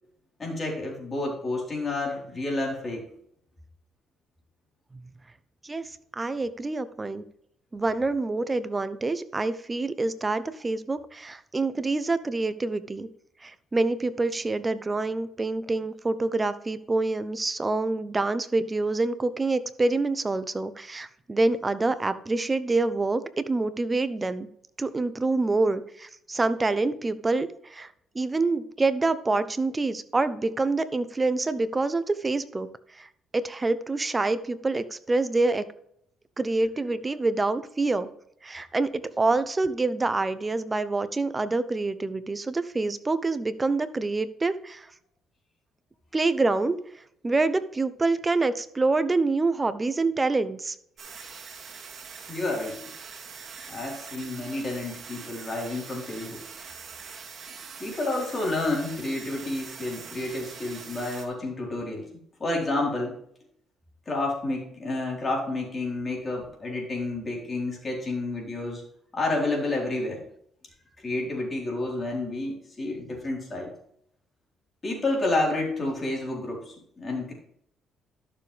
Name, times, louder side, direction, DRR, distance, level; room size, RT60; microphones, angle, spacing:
voice 1, 0.4-3.1 52.3-52.8 53.7-56.4 57.8-62.1 62.4-63.2 64.1-68.8 69.1-70.2 71.0-73.7 74.8-77.3, left 2 dB, 30° left, -2 dB, 4.0 m, -30 dB
voice 2, 6.2-7.2 7.7-13.1 13.4-24.5 24.8-27.9 28.1-32.7 33.0-33.1 33.3-35.6 36.4-38.1 38.4-44.9 46.1-46.8 47.2-50.7, right 3 dB, 20° right, 14 dB, 0.7 m, -26 dB
sound 1, 51.0-61.3, right 5 dB, 55° right, 2.2 m, -43 dB
12.0 x 6.9 x 3.4 m, 0.70 s
cardioid pair, 95°, 0 cm